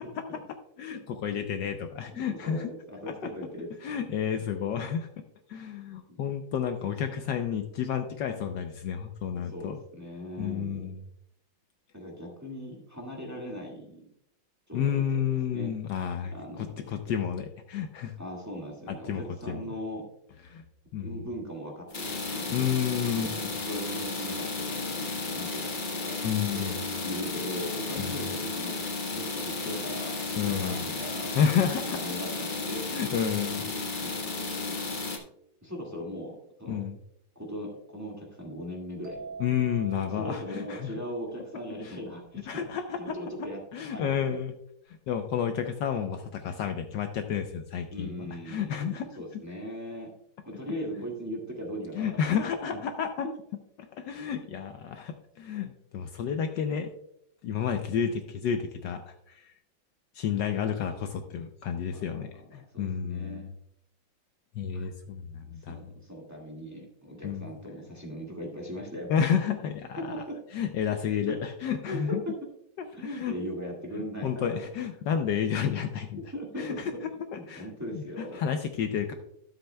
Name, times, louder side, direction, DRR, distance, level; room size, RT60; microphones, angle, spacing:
voice 1, 0.8-2.7 3.8-5.1 5.5-9.8 10.4-11.0 14.7-18.2 18.9-19.6 20.5-20.6 20.9-21.3 22.5-23.4 26.2-26.8 28.0-28.1 30.4-30.9 31.3-32.0 32.9-33.7 36.7-37.0 39.4-40.9 41.8-42.0 42.5-43.2 43.7-44.5 44.9-49.1 51.9-53.3 53.9-56.9 57.4-59.5 60.1-63.5 64.5-65.8 67.2-67.5 69.1-70.1 70.5-72.2 72.8-73.4 74.2-76.2 76.6-79.1, left 8 dB, 70° left, 6 dB, 1.2 m, -31 dB
voice 2, 2.1-3.7 6.1-6.2 9.4-10.9 11.9-14.0 14.7-15.0 15.5-15.7 16.3-16.8 18.2-20.1 21.0-22.7 23.1-26.7 27.0-31.4 31.9-32.9 34.0-34.4 35.6-36.8 37.4-39.6 40.2-42.7 43.0-43.6 43.9-44.4 47.9-50.1 50.5-52.8 53.2-53.3 61.9-62.2 62.7-63.5 64.7-64.9 65.7-69.1 70.0-70.4 71.3-71.4 71.9-72.3 72.9-74.5 76.3-77.0 77.3-78.5, equal, 10° right, -2 dB, 1.6 m, -39 dB
sound 1, 21.9-35.2, left 3 dB, 30° left, 1.1 m, -33 dB
sound 2, 39.0-42.7, right 4 dB, 90° right, 2.5 m, -46 dB
13.0 x 7.7 x 2.2 m, 0.74 s
omnidirectional pair, 2.2 m